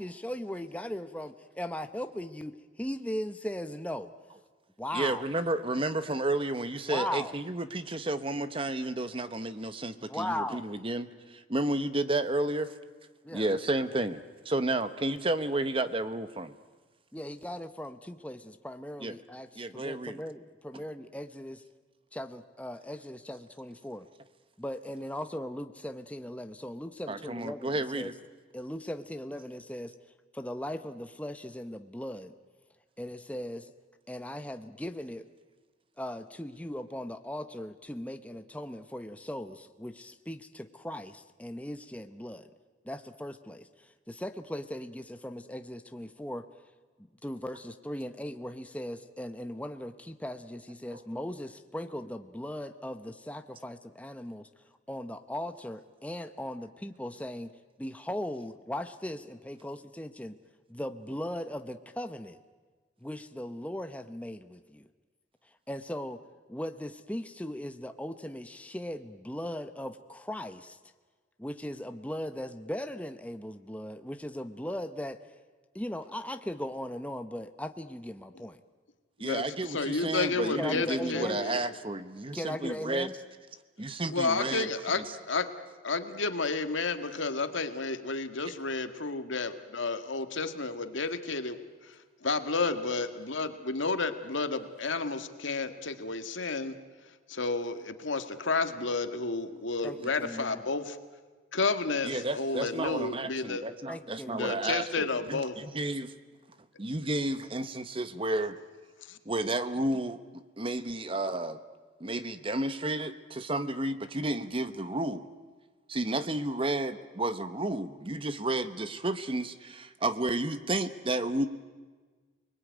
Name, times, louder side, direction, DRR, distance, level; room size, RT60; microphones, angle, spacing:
voice 1, 0.0-4.1 4.8-5.2 6.9-7.3 10.0-10.6 13.2-13.6 17.1-21.6 22.1-24.0 24.6-28.1 28.5-29.9 30.3-32.3 33.0-33.7 34.1-35.3 36.0-42.5 42.8-43.7 44.1-46.5 47.2-54.5 54.9-57.5 57.8-60.4 60.7-62.4 63.0-64.9 65.7-66.2 66.5-70.8 71.4-75.2 75.7-78.6 80.6-81.4 82.3-83.2 99.8-100.6 103.9-104.6, left 1 dB, 5° left, 8 dB, 0.8 m, -38 dB
voice 2, 4.9-12.7 13.3-16.5 19.0-19.1 19.6-20.2 27.1-28.1 50.9-51.0 79.2-83.1 83.8-84.7 102.0-106.1 106.8-108.6 109.2-111.6 112.0-115.3 115.9-121.5, right 2 dB, 30° right, 12 dB, 1.1 m, -32 dB
voice 3, 79.2-81.6 82.6-82.7 84.1-85.5 85.8-91.6 91.8-91.9 92.2-96.8 97.3-101.0 101.5-103.6 104.4-105.6 109.1-109.2, left 3 dB, 85° left, 9 dB, 1.7 m, -31 dB
29.0 x 21.0 x 9.3 m, 1.4 s
head